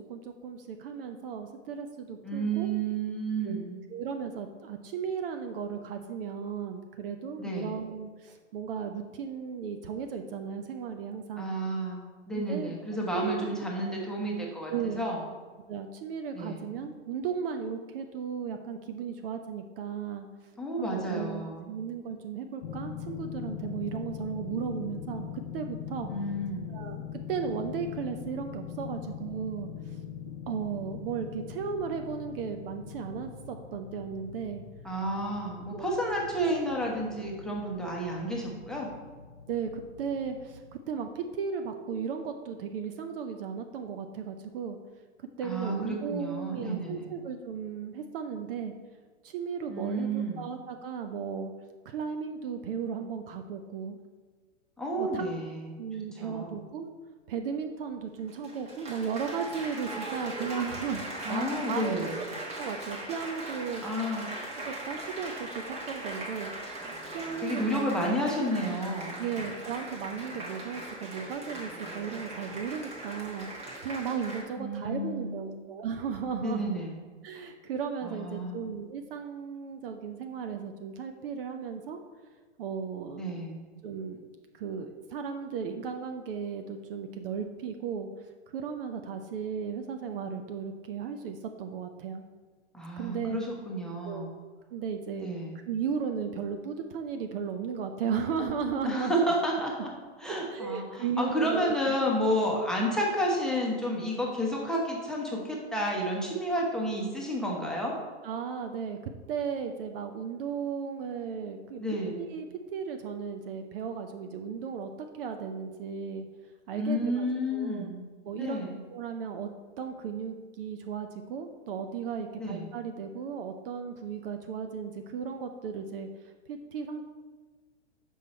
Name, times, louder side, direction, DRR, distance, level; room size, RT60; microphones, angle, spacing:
voice 1, 0.0-2.7 3.4-3.6 3.9-11.5 12.3-12.7 13.1-13.5 13.8-14.0 14.7-15.1 15.7-20.3 20.8-26.1 26.7-27.0 27.3-29.7 30.5-34.6 35.7-35.9 39.5-44.8 45.4-48.7 49.2-51.5 51.8-54.0 55.0-55.2 55.8-56.9 57.3-61.8 62.2-62.3 62.5-63.8 64.6-66.5 67.1-67.8 68.4-68.5 69.2-73.5 73.8-76.6 77.2-82.0 82.6-83.3 83.8-84.2 84.5-88.1 88.5-92.2 93.0-93.4 94.0-94.3 94.7-95.3 95.7-99.1 100.3-102.0 108.2-111.8 112.2-112.5 112.7-116.3 116.7-117.2 117.5-117.9 118.2-118.6 118.9-119.5 119.8-126.1 126.5-127.0, right 6 dB, 50° right, 6 dB, 0.6 m, -35 dB
voice 2, 2.2-3.8 7.4-7.8 11.4-15.2 16.3-16.7 20.6-21.7 26.1-26.8 34.8-38.9 45.4-47.1 49.7-50.5 54.8-55.8 56.2-56.6 61.3-62.2 63.8-64.2 67.4-69.2 74.6-75.6 76.4-77.0 78.0-78.7 83.1-83.6 92.7-94.4 95.2-95.6 98.8-99.9 100.2-107.9 111.8-112.2 116.7-118.0 118.4-118.8 122.4-122.7, right 1 dB, ahead, -3 dB, 1.0 m, -31 dB
sound 1, 22.6-40.7, left 8 dB, 30° left, 0.4 m, -42 dB
Applause, 58.2-74.4, right 1 dB, 20° right, 1.1 m, -39 dB
6.5 x 5.4 x 4.2 m, 1.4 s
hypercardioid pair, 140°, 35 cm